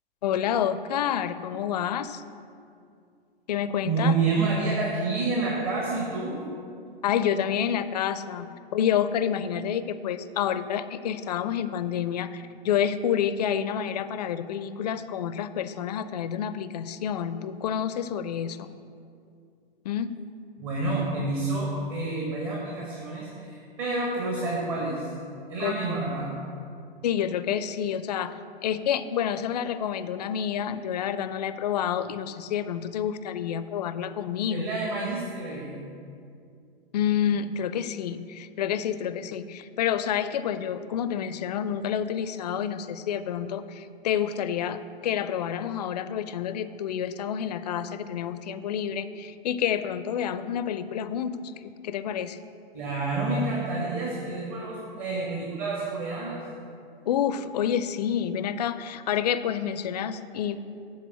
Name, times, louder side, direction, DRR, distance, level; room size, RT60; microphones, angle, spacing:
voice 1, 0.2-2.2 3.5-4.1 7.0-8.5 8.7-18.7 19.8-20.2 25.6-26.0 27.0-28.3 28.6-34.7 36.9-52.4 57.1-60.6, left 9 dB, 45° left, 13 dB, 0.4 m, -28 dB
voice 2, 3.8-6.4 20.6-25.1 25.5-26.3 34.5-35.7 52.7-56.4, right 3 dB, 40° right, -3 dB, 1.5 m, -28 dB
8.6 x 3.9 x 7.0 m, 2.4 s
figure-of-eight pair, 105°, 29 cm